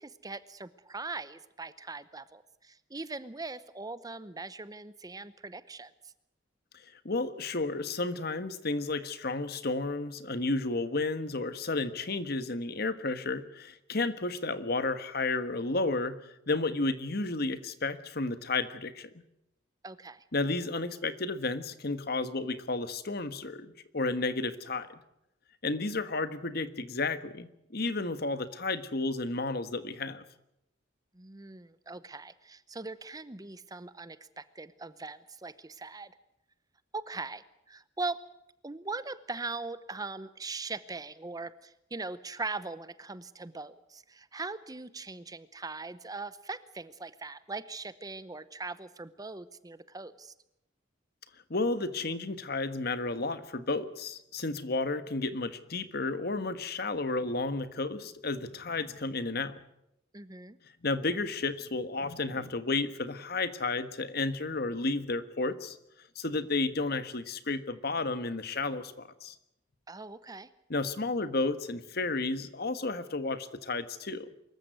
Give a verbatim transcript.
just get surprised by tide levels, even with all the measurements and predictions. Well, sure, sometimes things like strong storms, unusual winds, or sudden changes in the air pressure can push that water higher or lower than what you would usually expect from the tide prediction. Okay. Now, these unexpected events can cause what we call a storm surge or a negative tide. And these are hard to predict exactly, even with all the tide tools and models that we have. Mm, okay. So there can be some unexpected events, like you said. Okay. Well, what about um, shipping or, you know, travel when it comes to boats? How do changing tides affect things like that, like shipping or travel for boats near the coast? Well, the changing tides matter a lot for boats, since water can get much deeper or much shallower along the coast as the tides come in and out. Mm-hmm. Now, bigger ships will often have to wait for the high tide to enter or leave their ports so that they don't actually scrape the bottom in the shallow spots. Oh, okay. Now, smaller boats and ferries also have to watch the tides too.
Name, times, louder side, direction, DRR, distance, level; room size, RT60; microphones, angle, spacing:
voice 1, 0.0-6.1 19.8-20.2 31.1-36.1 36.9-38.2 38.6-50.3 60.1-60.6 69.9-70.5, right 3 dB, 20° right, 14 dB, 0.8 m, -40 dB
voice 2, 7.0-16.2 16.5-19.1 20.3-24.9 25.6-30.2 51.5-59.5 60.8-65.8 66.1-69.3 70.7-74.3, left 3 dB, 55° left, 11 dB, 1.4 m, -32 dB
24.5 x 14.5 x 9.4 m, 0.85 s
head